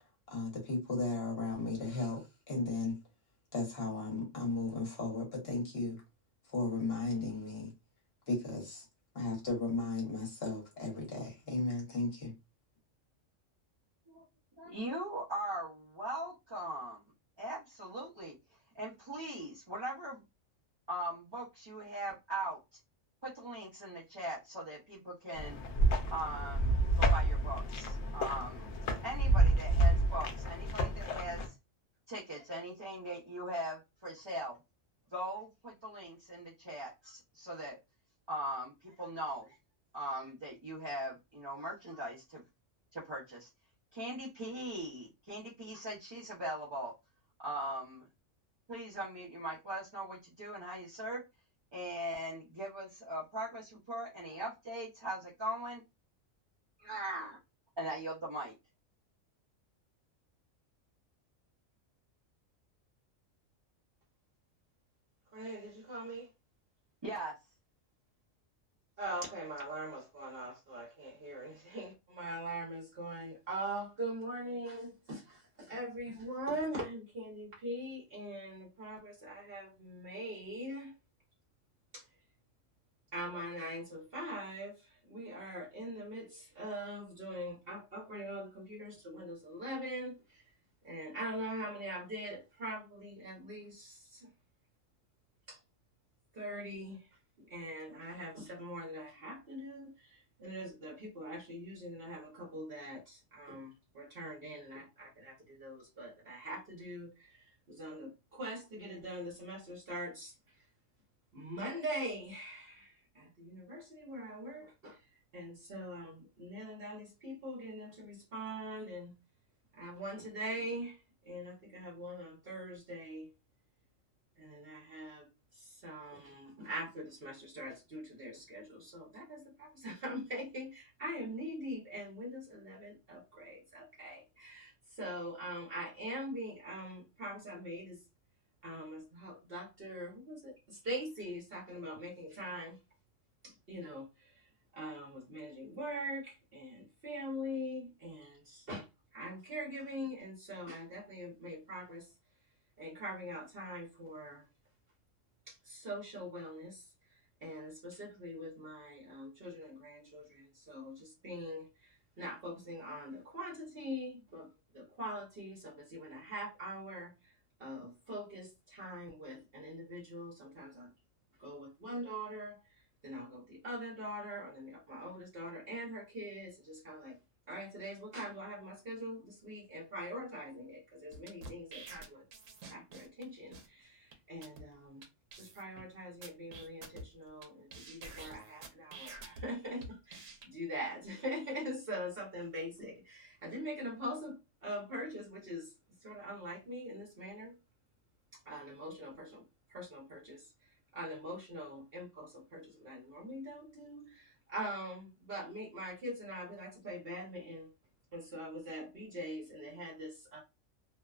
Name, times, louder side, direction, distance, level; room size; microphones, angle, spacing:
voice 1, 0.3-3.0 3.5-6.0 6.5-7.7 8.3-8.8 9.1-12.3, left 3 dB, 55° left, 1.2 m, -35 dB
voice 2, 14.6-17.0 17.4-18.3 18.7-20.2 20.9-22.6 23.2-25.6 26.1-28.7 29.0-31.5 32.1-34.6 35.1-37.8 38.3-39.6 39.9-42.4 42.9-43.5 43.9-46.9 47.4-48.1 48.7-51.2 51.7-55.8 56.8-57.4 57.8-58.5 67.0-67.3, right 1 dB, 30° right, 0.6 m, -40 dB
sound 1, 25.4-31.5, right 1 dB, 80° left, 1.0 m, -30 dB
voice 3, 65.3-66.3 69.0-80.9 81.9-82.1 83.1-90.4 90.8-94.3 95.5-95.6 96.3-110.7 111.3-115.1 115.3-119.1 119.7-123.3 124.4-138.0 138.6-142.8 143.4-148.9 149.1-152.1 152.8-154.4 155.5-167.3 167.6-170.9 171.4-172.6 173.0-177.2 177.5-182.3 182.6-185.0 185.3-195.7 196.0-197.6 198.4-207.7 208.1-210.4, equal, 50° right, 1.0 m, -43 dB
sound 2, 181.1-183.2 183.5-183.7 184.1-184.2 184.4-184.6 185.0-185.1 185.3-185.8 186.2-187.5 187.7-189.4 189.8-190.5, right 3 dB, 80° right, 1.0 m, -48 dB
2.7 x 2.1 x 2.3 m
omnidirectional pair, 1.3 m